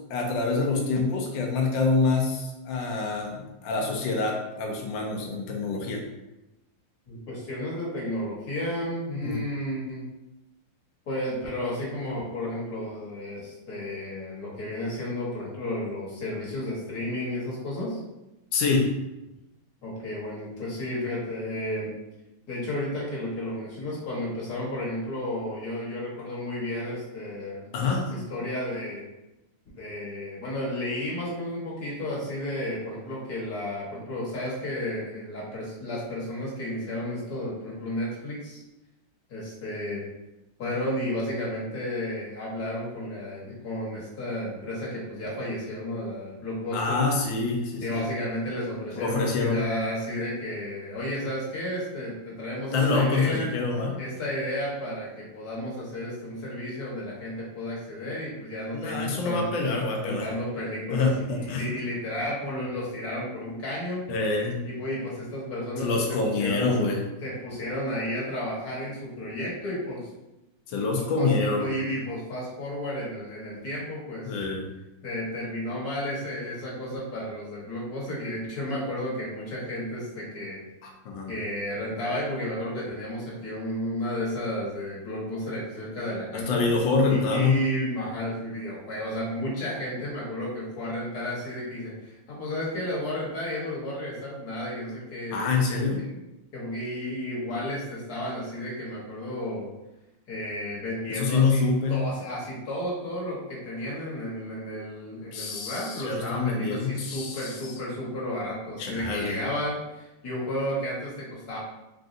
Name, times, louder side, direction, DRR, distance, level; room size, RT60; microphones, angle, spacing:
voice 1, 0.1-6.0 9.2-9.4 18.5-19.0 27.7-28.1 46.7-48.0 49.0-49.6 52.7-54.0 58.7-60.3 60.9-61.7 64.1-64.6 65.8-67.0 70.7-71.7 74.2-74.6 80.8-81.3 86.5-87.6 95.3-96.0 101.1-102.0 105.3-107.5 108.8-109.4, left 4 dB, 80° left, 1 dB, 1.5 m, -26 dB
voice 2, 7.1-10.0 11.1-18.0 19.8-21.9 22.5-29.1 29.8-38.6 39.3-40.0 40.6-47.1 47.8-53.5 54.0-59.5 60.0-64.0 64.6-66.7 67.2-70.1 70.7-74.3 75.0-80.6 81.3-86.6 87.1-95.5 96.0-96.1 96.5-99.7 100.3-111.6, left 1 dB, 55° left, -5 dB, 1.6 m, -32 dB
3.9 x 3.5 x 2.6 m, 0.97 s
omnidirectional pair, 2.0 m